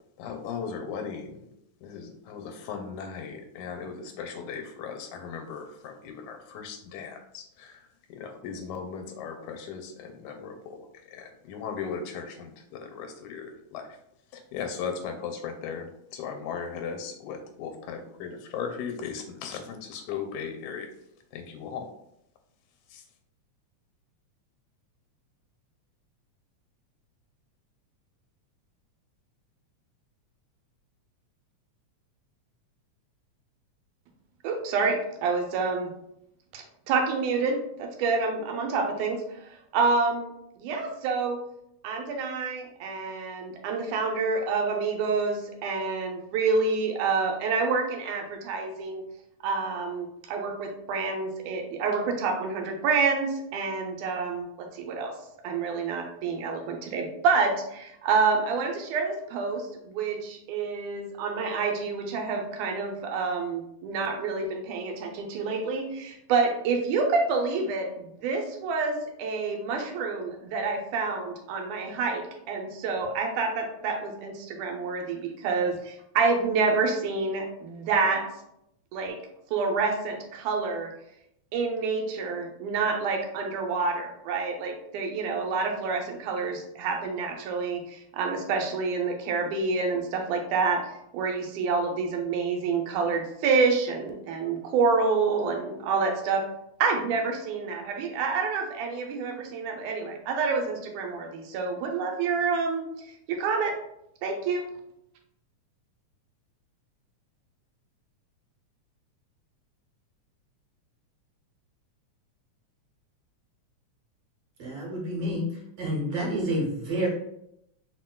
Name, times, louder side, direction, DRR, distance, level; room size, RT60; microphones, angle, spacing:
voice 1, 0.2-1.4 1.8-7.8 8.1-13.9 14.3-15.9 16.1-20.9 21.3-21.9 22.9-23.0, left 6 dB, 85° left, 5 dB, 2.0 m, -37 dB
voice 2, 34.4-35.9 36.5-40.3 40.6-41.4 41.8-49.0 49.4-55.1 55.4-78.2 78.9-79.2 79.5-80.9 81.5-90.8 91.1-96.4 96.8-103.7 104.2-104.6, right 4 dB, 80° right, 3 dB, 2.1 m, -28 dB
voice 3, 114.6-117.1, equal, 65° right, -3 dB, 1.9 m, -29 dB
4.4 x 4.2 x 2.2 m, 0.79 s
omnidirectional pair, 3.5 m